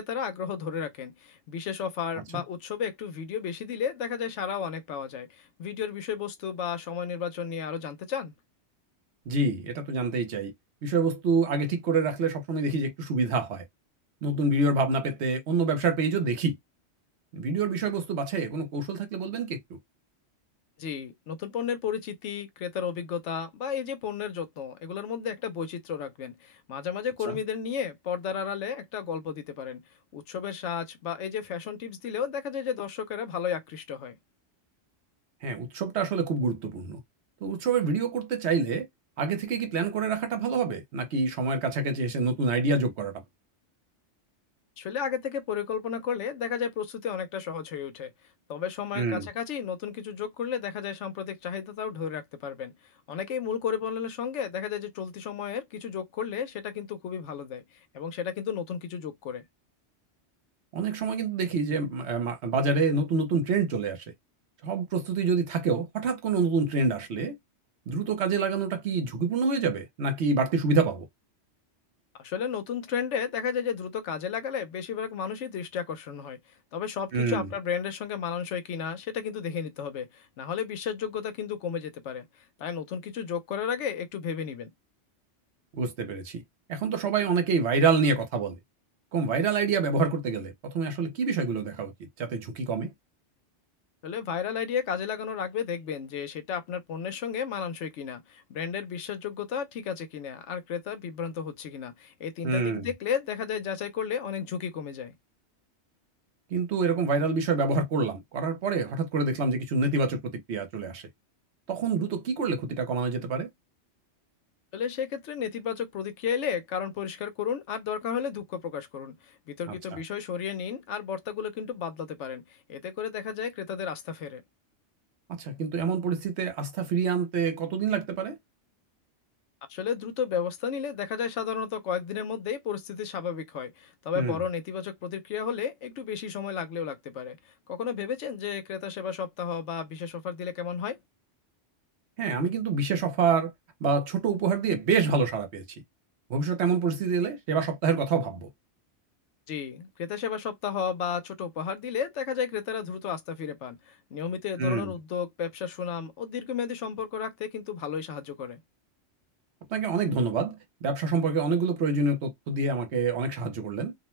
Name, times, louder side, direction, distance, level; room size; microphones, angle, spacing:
voice 1, 0.0-8.3 20.8-29.8 30.1-34.2 44.8-48.1 48.5-52.7 53.1-57.6 57.9-59.4 72.2-76.4 76.7-82.3 82.6-84.7 94.0-105.1 114.7-124.4 129.7-137.4 137.7-141.0 149.5-158.6, left 7 dB, 80° left, 0.9 m, -33 dB
voice 2, 9.3-10.5 10.8-13.6 14.2-16.6 17.3-19.6 27.3-27.4 35.4-37.0 37.4-38.9 39.2-43.1 48.9-49.3 60.7-64.0 64.6-67.3 67.9-71.1 77.1-77.5 85.7-86.4 86.7-88.6 89.1-91.9 92.2-92.9 102.4-102.9 106.5-111.0 111.7-113.5 119.7-119.8 125.4-128.3 134.2-134.4 142.2-143.5 143.8-145.6 146.3-148.5 154.6-154.9 159.7-163.9, right 4 dB, 70° right, 1.1 m, -27 dB
2.5 x 2.1 x 3.0 m
omnidirectional pair, 1.2 m